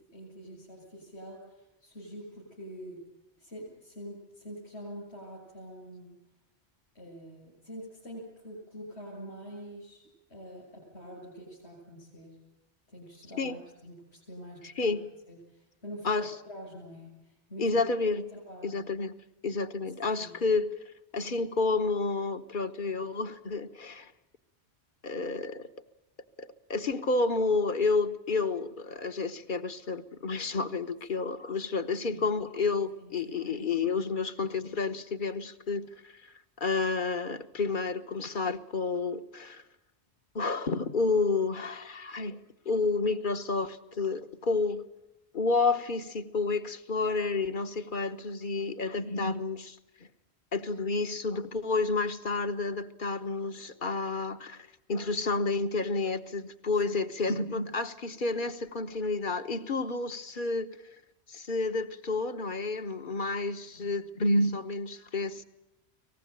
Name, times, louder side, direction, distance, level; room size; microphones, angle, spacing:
voice 1, 0.1-3.1 3.4-6.1 6.9-10.0 10.3-12.4 12.9-15.0 15.3-17.9 18.3-18.9 19.9-20.4 21.3-21.5 32.0-32.3 33.0-33.5 48.5-48.7 56.7-57.1 63.7-64.0, equal, 80° left, 7.9 m, -46 dB
voice 2, 17.6-18.2 18.6-19.1 19.4-20.7 21.1-24.1 25.0-25.7 26.4-36.1 36.6-39.6 40.3-42.4 42.6-44.8 45.3-49.8 50.5-60.7 61.3-65.4, left 3 dB, 50° left, 1.3 m, -30 dB
24.5 x 18.5 x 9.0 m
omnidirectional pair, 1.1 m